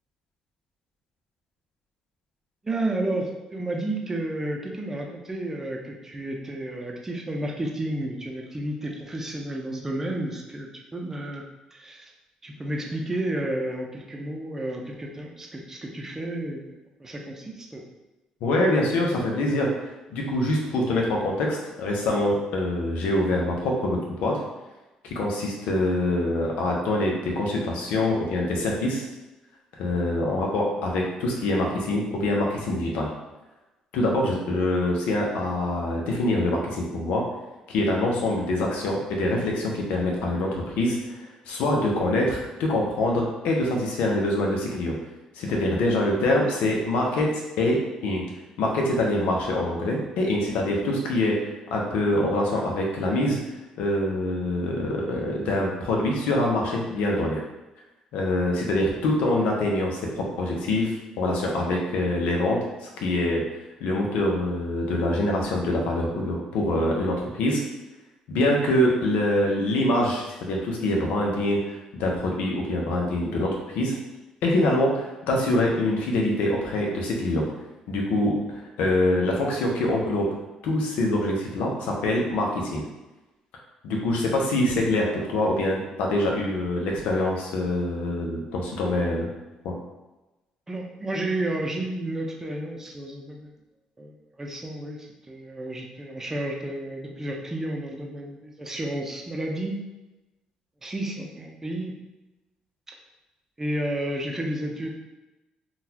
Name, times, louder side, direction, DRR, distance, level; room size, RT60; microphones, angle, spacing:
voice 1, 2.6-11.4 11.7-12.1 12.4-17.8 90.7-93.5 94.0-99.8 100.8-101.9 102.9-103.0 103.6-104.9, right 1 dB, 20° right, 1 dB, 0.6 m, -31 dB
voice 2, 18.4-19.7 20.1-24.4 25.0-29.0 29.8-33.1 33.9-37.2 37.7-41.2 41.5-44.9 45.4-48.2 48.6-53.4 53.8-57.4 58.1-63.4 63.8-67.6 68.3-73.9 74.4-77.4 77.9-80.3 80.6-82.8 83.8-89.3 89.6-89.7, left 1 dB, 85° left, -1 dB, 0.7 m, -25 dB
3.9 x 2.4 x 2.8 m, 1.0 s
cardioid pair, 95°, 2 cm